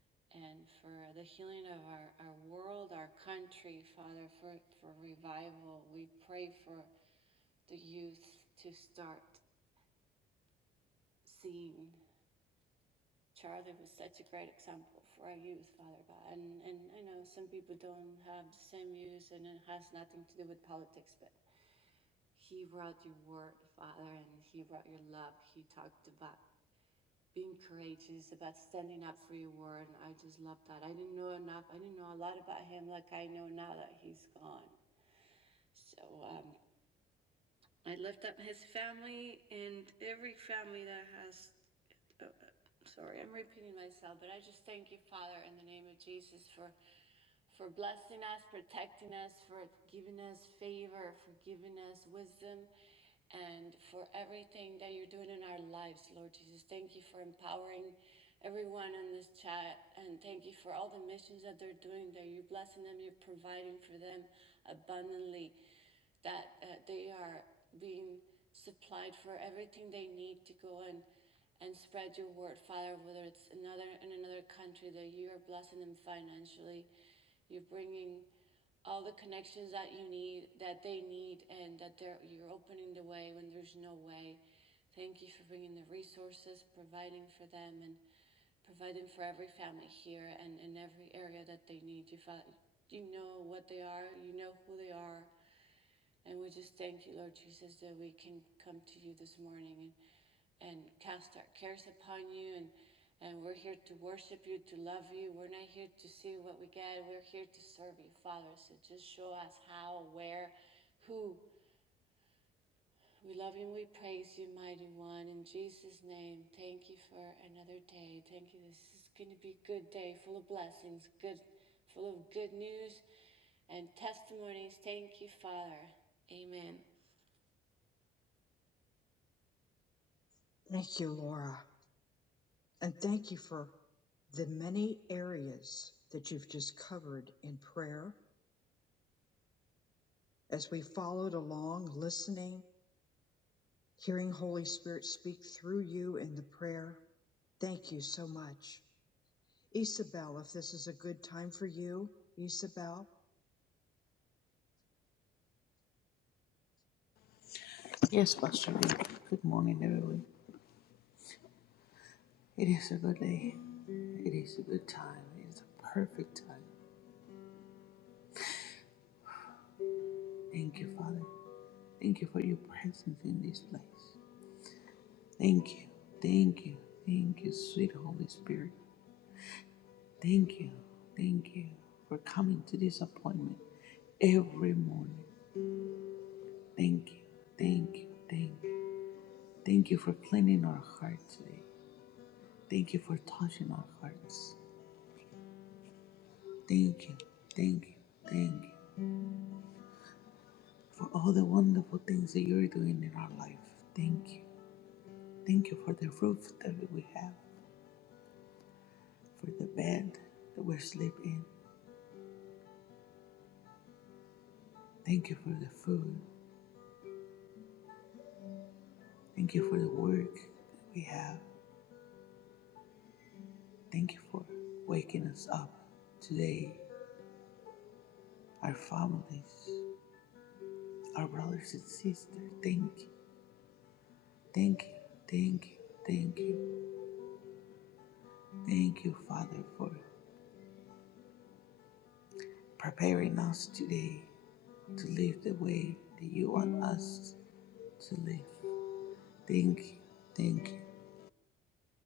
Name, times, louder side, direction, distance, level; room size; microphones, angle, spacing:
voice 1, 0.3-7.4 7.7-9.2 11.3-12.0 13.4-22.0 22.4-26.4 27.3-34.7 35.0-36.6 37.8-41.5 42.2-42.5 42.8-67.4 67.7-68.2 68.5-78.3 78.8-92.6 92.9-111.4 111.7-111.8 113.0-126.0 126.3-127.1, right 4 dB, 35° right, 2.5 m, -50 dB
voice 2, 130.7-131.7 132.8-133.7 134.3-138.1 140.5-142.6 144.0-147.0 147.6-148.8 149.7-152.1 152.4-153.1, left 4 dB, 25° left, 0.9 m, -41 dB
voice 3, 157.5-160.3 161.2-161.4 162.0-162.1 162.6-168.8 169.2-178.8 179.1-197.9 198.2-208.8 209.4-222.8 223.3-230.0 230.3-233.4 234.5-241.6 242.3-251.3, left 13 dB, 65° left, 0.9 m, -37 dB
29.5 x 25.0 x 5.4 m
cardioid pair, 110°, 17 cm